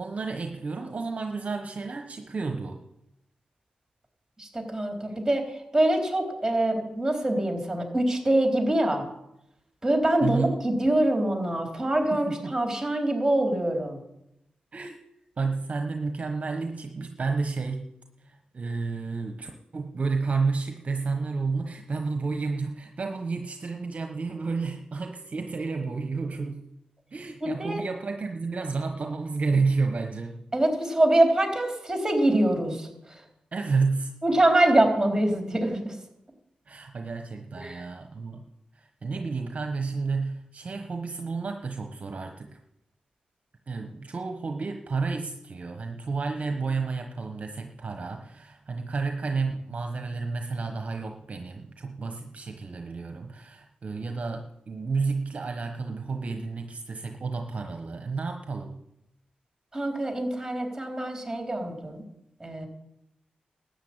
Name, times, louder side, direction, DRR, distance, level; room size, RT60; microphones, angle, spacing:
voice 1, 0.0-2.8 5.1-5.2 10.2-10.6 12.1-12.5 14.7-15.0 15.4-17.9 18.2-26.6 27.1-30.4 33.5-34.1 36.7-38.4 38.7-42.6 43.7-58.8, right 4 dB, 50° right, 5 dB, 1.1 m, -31 dB
voice 2, 4.4-9.1 9.8-14.0 27.4-27.8 30.5-33.2 34.2-35.9 37.6-37.9 59.7-62.0 62.4-62.7, right 1 dB, 15° right, 3 dB, 3.9 m, -24 dB
13.0 x 8.3 x 8.9 m, 0.83 s
cardioid pair, 65°, 3 cm